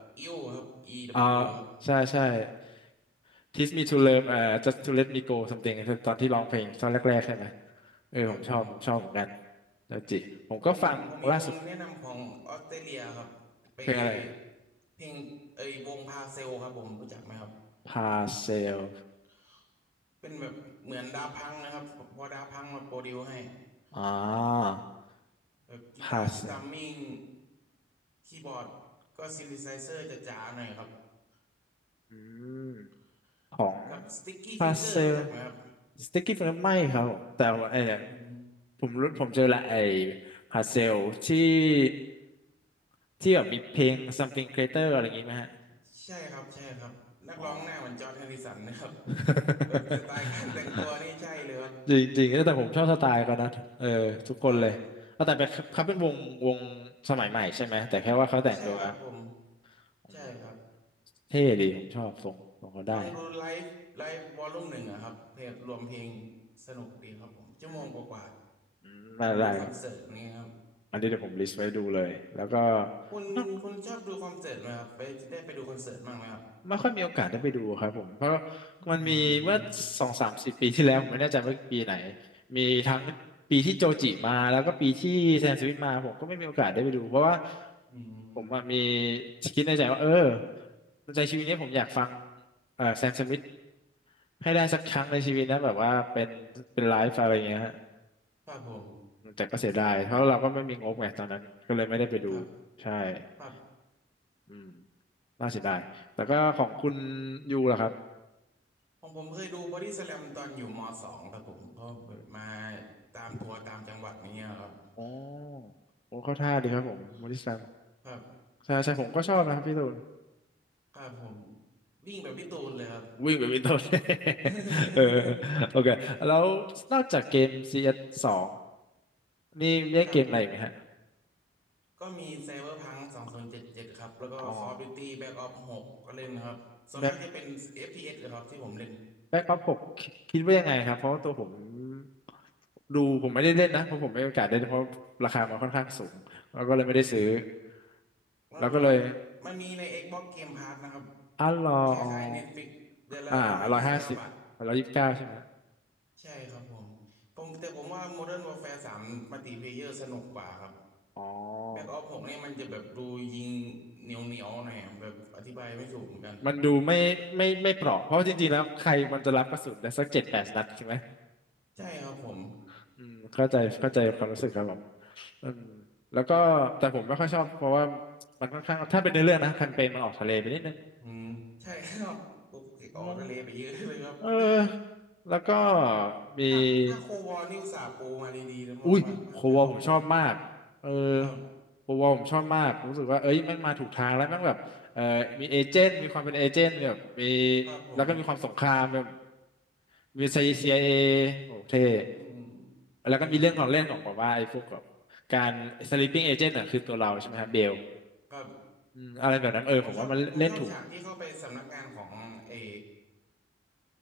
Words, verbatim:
อี โอ ครับ อี ดับ อ่า ดับเบิล ยู ครับใช่ใช่ Teach me to love เอ่อ just to let me go something ตอนที่ร้องเพลงตอนแรกๆใช่ไหมเออผมชอบผมชอบเหมือนกันแล้วจิผมก็ฟังล่าสุดแนะนำของออสเตรเลียครับเพลงอะไรเพลงเอ้ยวงพาเซลครับผมรู้จักไหมครับพาเซลเป็นแบบเหมือนดาพังนะครับพอดาพังมาโปรดิวให้อ่าพาสตัมมิ่งคีย์บอร์ดก็ซินธิไซเซอร์จะจ๋าหน่อยครับอืมของพาเซลสติ๊กกี้ฟิงเกอร์ไม่ครับแต่ว่าไอ้ผมรู้ผมเจอละไอ้พาเซลที่ที่แบบมีเพลง something greater อะไรอย่างงี้ไหมฮะใช่ครับใช่ครับนักร้องหน้าเหมือนจอร์จ แฮริสันนะครับสไตล์การแต่งตัวนี่ใช่เลยครับจริงๆแต่ผมชอบสไตล์เขานะเออทุกคนเลยแต่เป็นเขาเป็นวงวงสมัยใหม่ใช่ไหมแต่แค่ว่าเขาแต่งตัวครับผมใช่ครับเท่ดีผมชอบทรงทรงเขาได้ดูไลฟ์ไลฟ์วอลลุ่มหนึ่งอะครับเพลงรวมเพลงสนุกดีครับผมชั่วโมงกว่าๆไม่ได้คอนเสิร์ตนี่ครับอันนี้เดี๋ยวผมลิสต์ไว้ดูเลยแล้วก็คุณคุณชอบดูคอนเสิร์ตไหมครับไปได้ไปดูคอนเสิร์ตบ้างไหมครับไม่ค่อยมีโอกาสได้ไปดูครับผมเพราะมันมีเมื่อสองสามสิบปีที่แล้วผมไม่แน่ใจว่าปีไหนมีทั้งปีที่โจจิมาแล้วก็ปีที่แซมสวิทมาผมก็ไม่มีโอกาสได้ไปดูเพราะว่าผมมีคิดในใจว่าเออในชีวิตนี้ผมอยากฟังแซมสวิทให้ได้สักครั้งในชีวิตนะแบบว่าเป็นเป็นไลฟ์อะไรอย่างเงี้ยครับผมแต่ก็เสียดายเพราะเราก็ไม่มีงบไงตอนนั้นก็เลยไม่ได้ไปดูใช่อืมน่าเสียดายแต่ก็ของคุณยูล่ะครับของผมเคยดูบอดี้สแลมตอนอยู่ม.สองครับผมก็มาตามทัวร์ตามจังหวัดนี้ครับโอ้โหเข้าท่าดีครับผมบอดี้สแลมครับใช่ใช่ผมก็ชอบนะครับพี่ตูนครับผมวิ่งแบบพี่ตูนเลยครับวิ่งแบบพี่ตูนเออโอเคแล้วนอกจากเกม ซี เอส สองนี่เล่นเกมอะไรไหมฮะก็มีไซเบอร์พังสองพันเจ็ดสิบเจ็ดครับแล้วก็ Call of Duty Black Ops หกก็เล่นนะครับส่วนมากจะเป็น เอฟ พี เอส ครับที่ผมเล่น Black Ops หกคิดว่ายังไงครับเพราะตัวผมดูผมไม่ได้เล่นนะเพราะผมไม่มีโอกาสได้เพราะราคามันค่อนข้างสูงแล้วก็เลยไม่ได้ซื้อแล้วก็เลยมันมีใน Xbox Game Pass นะครับอ๋อเหรออ่าร้อยห้าสิบร้อยยี่สิบเก้าใช่ไหมใช่ครับผมผมแต่ผมว่า Modern Warfare สามมัลติเพลเยอร์สนุกกว่าครับอ๋อแบ็คออฟหกนี่มันจะแบบดูยิงเหนียวเหนียวหน่อยแบบอธิบายไม่ถูกเหมือนกันมันดูไม่ไม่ไม่เปราะเพราะจริงๆแล้วใครมันจะรับกระสุนได้สักเจ็ดแปดนัดใช่ไหมใช่ครับผมอืมเข้าใจเข้าใจความรู้สึกครับผมแล้วก็แต่ผมไม่ค่อยชอบเพราะว่ามันค่อนข้างถ้าเป็นในเรื่องนะแคมเปญมันออกทะเลไปนิดนึงอืมใช่ครับปกติออกทะเลไปเยอะเลยครับเออแล้วก็มีถ้าโควอลนิวสาโปมาดีๆเลยอุ้ยโควอลผมชอบมากเออโควอลผมชอบมากรู้สึกว่าเอ้ยมันมาถูกทางแล้วมันแบบเอ่อมีเอเจนต์มีความเป็นเอเจนต์แบบมีแล้วก็มีความสงครามแบบมี ซี ไอ เอ โอเคแล้วก็มีเรื่องของเล่นของแบบว่าไอ้พวกแบบการ sleeping agent อ่ะคือตัวเราใช่ไหมครับเบลครับอะไรแบบนั้นเออผมว่ามันเล่นถูกที่เข้าไปสำนักงานของเอ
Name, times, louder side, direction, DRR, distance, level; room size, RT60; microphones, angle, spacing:
voice 1, 0.0-1.6 8.3-8.8 10.6-13.3 13.8-14.3 15.0-15.3 15.6-17.5 19.3-19.6 20.2-21.8 22.1-23.5 25.7-27.2 28.2-28.7 29.1-30.9 33.9-35.6 38.0-38.5 45.7-46.9 47.2-48.9 49.7-51.8 54.5-54.7 58.5-59.3 60.1-60.6 62.9-68.3 69.2-70.5 73.1-76.4 79.0-79.7 87.9-88.5 98.5-99.0 102.3-102.4 103.4-103.6 109.0-112.9 113.1-115.2 117.1-117.6 118.0-118.2 120.9-121.6 122.0-123.1 124.4-125.3 130.1-130.2 132.0-136.6 136.9-139.0 148.5-149.0 149.4-151.1 151.9-152.8 153.1-154.3 156.2-160.7 161.7-166.4 171.8-172.6 178.6-178.8 181.0-182.2 182.5-184.7 186.5-189.9 191.2-191.4 197.6-198.2 202.1-202.8 203.2-203.6 208.3-208.5 209.8-212.8, equal, 15° right, 3 dB, 7.5 m, -42 dB
voice 2, 1.1-1.5 1.8-2.5 3.5-7.5 8.1-9.3 9.9-11.0 11.2-11.5 13.9-14.2 17.9-18.9 23.9-24.8 26.0-26.6 32.1-32.9 33.6-34.0 34.6-35.3 36.0-38.0 38.8-41.9 43.2-45.5 47.4-47.5 49.1-49.5 49.9-50.9 51.9-54.8 55.2-58.9 61.3-62.4 62.6-63.1 68.8-69.7 70.9-72.9 73.4-73.5 76.7-82.1 82.5-83.1 83.5-87.7 88.4-90.4 91.1-92.3 92.8-93.4 94.4-96.5 96.8-97.7 99.4-102.4 102.8-103.2 104.5-104.7 105.4-107.9 115.0-115.7 116.1-117.6 118.7-120.0 123.2-124.3 124.7-128.5 129.6-130.7 134.4-134.7 137.0-137.1 139.3-142.0 142.9-144.9 145.2-147.4 148.6-149.1 151.4-152.4 153.3-154.2 154.6-155.4 161.2-161.8 166.4-171.0 172.7-175.8 176.1-178.0 178.4-180.7 183.0-183.3 184.2-184.7 185.3-186.9 188.8-189.0 189.3-190.4 190.8-191.3 191.9-197.7 198.0-199.1 200.1-202.1 203.0-204.8 205.1-207.8 209.0-210.7, left 2 dB, 30° left, 8 dB, 1.1 m, -27 dB
27.0 x 24.5 x 8.9 m, 0.94 s
head